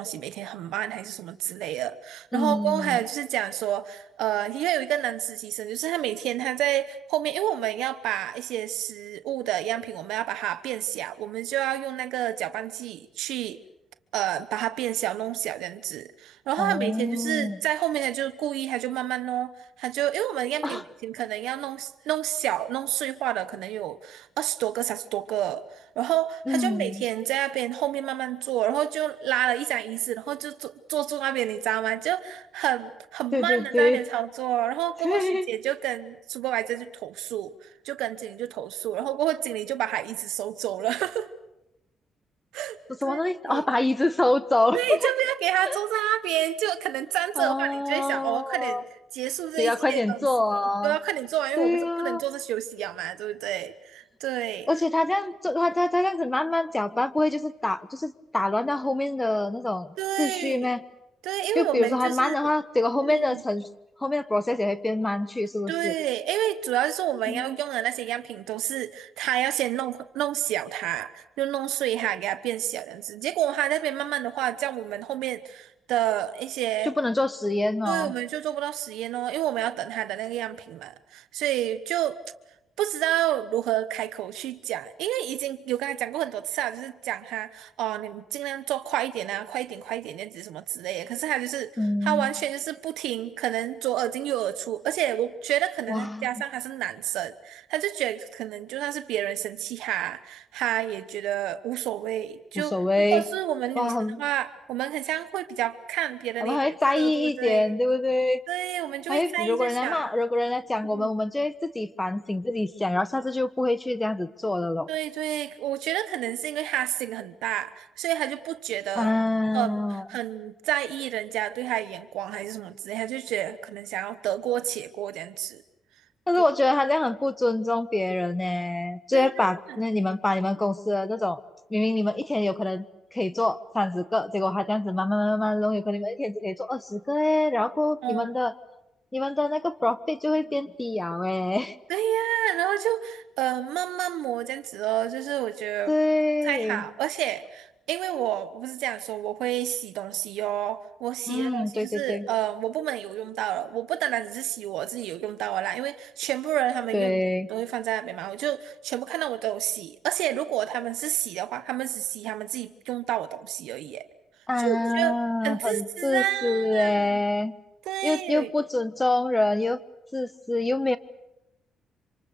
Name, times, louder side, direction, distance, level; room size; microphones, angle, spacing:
voice 1, 0.0-13.6 14.1-41.3 42.5-42.8 43.0-43.2 43.5-43.7 44.7-48.8 49.1-50.2 50.8-54.7 60.0-60.7 61.2-62.4 63.0-63.4 65.7-76.9 77.8-82.2 82.8-91.7 92.0-102.7 103.1-107.7 108.5-110.0 110.9-111.1 114.9-119.1 119.5-119.8 120.1-125.6 126.3-126.4 129.1-129.5 138.0-138.3 141.9-145.9 146.4-157.2 157.5-164.0 164.6-165.2 165.4-167.2 167.9-168.5, right 13 dB, 90° right, 1.1 m, -29 dB
voice 2, 2.3-3.0 16.6-17.6 20.6-20.8 26.5-27.0 33.3-34.0 35.0-35.5 43.0-45.1 45.7-45.8 47.4-48.8 49.6-50.9 51.6-52.2 54.7-60.8 61.5-63.7 64.0-65.9 67.3-67.5 76.9-78.1 91.8-92.3 95.9-96.3 102.5-103.2 103.7-104.2 106.4-108.4 109.1-114.9 118.9-120.0 126.3-131.4 131.7-132.9 133.1-138.5 139.1-141.8 145.9-146.8 151.3-152.3 156.9-157.5 164.5-167.6 168.0-169.8 170.1-171.0, left 2 dB, 15° left, 1.3 m, -25 dB
26.5 x 26.5 x 6.8 m
cardioid pair, 90°, 0 cm